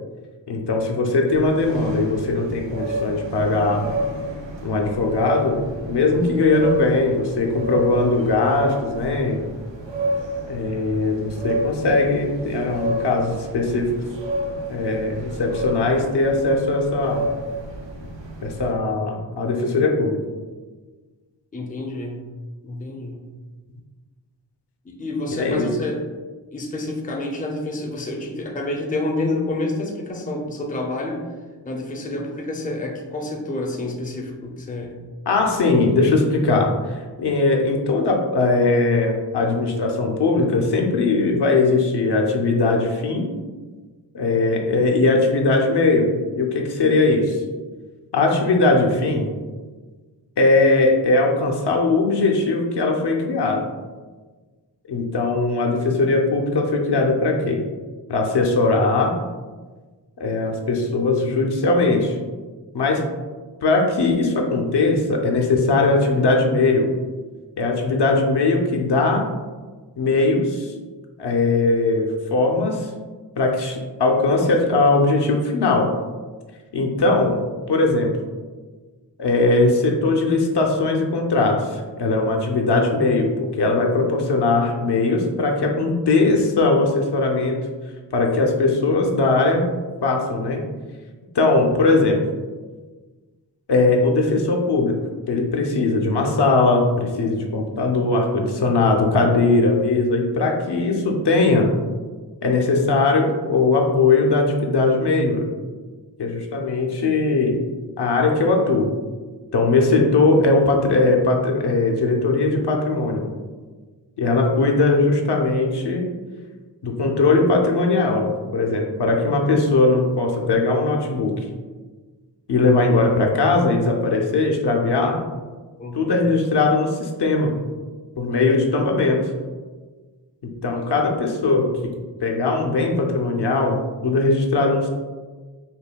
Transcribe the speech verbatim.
Então, se você tem uma demanda e você não tem condições de pagar um advogado, mesmo que ganhando bem, você comprovando gastos, né, você consegue, em casos específicos, é, excepcionais, ter acesso a essa, essa a defensoria pública. Entendi, entendi. E, e você, mas você, especificamente na defensoria, você, eu te, acabei de interrompendo no começo da explicação do seu trabalho na defensoria pública, você, é que, qual setor assim, específico que você... Ah, sim, deixa eu explicar. É, em toda é, administração pública sempre vai existir atividade fim é, e atividade meio. E o que, que seria isso? A atividade fim é, é alcançar o objetivo que ela foi criada. Então, a defensoria pública foi criada para quê? Para assessorar é, as pessoas judicialmente. Mas para que isso aconteça, é necessária a atividade meio. É a atividade meio que dá meios, é, formas para que alcance o objetivo final. Então, por exemplo, é, setor de licitações e contratos, ela é uma atividade meio, porque ela vai proporcionar meios para que aconteça o assessoramento, para que as pessoas da área façam, né? Então, por exemplo, É, o defensor público, ele precisa de uma sala, precisa de computador, ar-condicionado, cadeira, mesa, e para que isso tenha, é necessário o apoio da atividade meio, que é justamente a área que eu atuo. Então, o meu setor é, o patri- é, patri- é diretoria de patrimônio, e ela cuida justamente do controle patrimonial. Por exemplo, para que uma pessoa não possa pegar um notebook e levar embora para casa e desaparecer, extraviar, tudo é registrado no sistema, por meio de tombamento. Então, cada pessoa que pegar um bem patrimonial, tudo é registrado no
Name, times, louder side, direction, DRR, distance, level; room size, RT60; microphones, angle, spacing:
voice 1, 0.5-3.9 4.6-9.4 10.4-13.9 14.7-17.2 18.4-20.2 25.4-25.7 35.3-43.3 44.1-47.4 48.1-49.3 50.4-53.6 54.9-57.6 58.1-59.1 60.2-62.2 62.7-63.0 63.6-66.9 67.6-69.3 70.0-70.7 71.2-72.9 73.4-75.9 76.7-77.4 77.7-78.1 79.2-87.6 88.1-89.7 90.0-90.6 91.3-92.2 93.7-95.0 95.3-101.7 102.4-105.5 106.2-107.6 108.0-108.9 109.5-113.3 114.2-116.1 116.8-121.4 122.5-125.2 125.9-127.5 128.2-129.2 130.6-131.7 132.2-133.8 134.0-134.9, left 3 dB, 65° left, 1 dB, 0.6 m, -19 dB
sound 1, 1.3-18.7, right 1 dB, 80° right, 0.7 m, -30 dB
voice 2, 21.5-22.2 22.6-23.2 24.8-26.0 26.5-31.2 31.6-35.0 125.8-126.1 128.3-128.6 130.8-130.9, left 2 dB, 20° left, 1 dB, 0.5 m, -28 dB
5.3 x 2.2 x 2.2 m, 1.4 s
wide cardioid pair, 80°, 44 cm